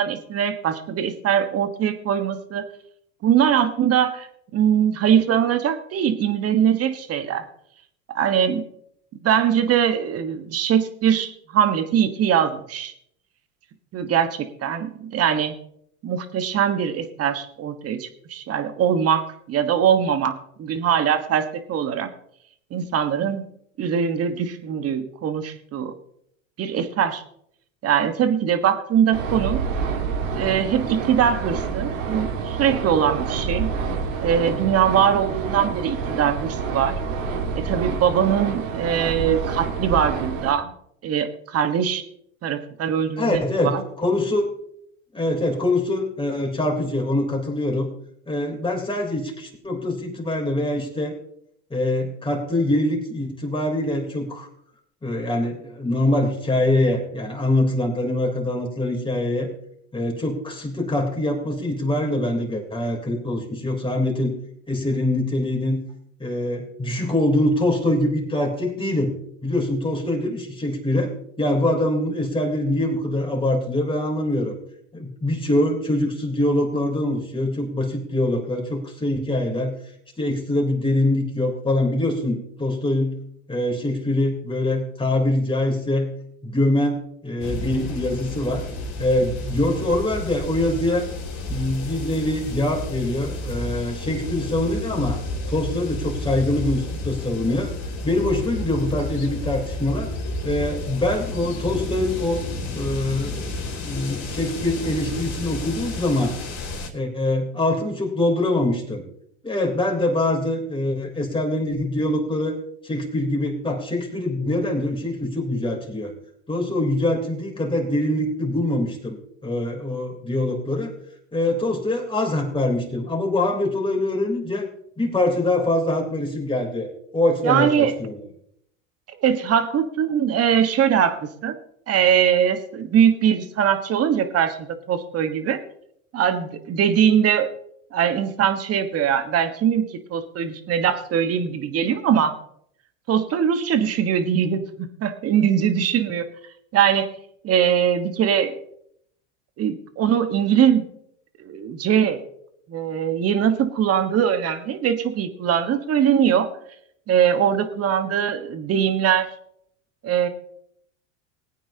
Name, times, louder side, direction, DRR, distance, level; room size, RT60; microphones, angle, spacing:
voice 1, 0.0-2.6 3.2-4.3 4.5-7.4 8.1-8.6 9.2-12.9 13.9-15.5 16.0-22.1 22.7-23.5 23.8-25.9 26.6-27.2 27.8-29.7 30.3-33.7 34.2-37.0 37.5-40.7 41.0-42.1 42.4-43.8 127.4-127.9 129.2-131.5 131.9-135.6 136.1-137.5 137.9-142.4 143.1-146.3 146.7-147.1 147.4-148.5 149.6-150.8 151.4-152.2 152.7-156.5 157.1-159.3 160.0-160.3, right 8 dB, 40° right, 9 dB, 1.4 m, -21 dB
sound 1, 29.1-40.5, right 5 dB, 80° right, 2.0 m, -28 dB
voice 2, 43.2-44.5 45.1-47.9 48.3-51.2 51.7-54.5 55.0-59.5 59.9-64.3 64.7-65.8 66.2-69.1 69.4-74.5 74.9-79.7 80.2-83.1 83.5-86.1 86.4-88.7 89.0-91.1 91.5-95.2 95.5-97.7 98.0-100.1 100.4-102.4 102.7-106.4 106.9-109.0 109.4-112.6 112.8-116.1 116.5-120.9 121.3-124.7 125.0-126.9 127.1-128.2, left 1 dB, 15° left, 0 dB, 3.6 m, -24 dB
sound 2, 87.4-106.9, left 2 dB, 45° left, 3.5 m, -31 dB
20.5 x 9.1 x 2.9 m, 0.70 s
hypercardioid pair, 90°, 39 cm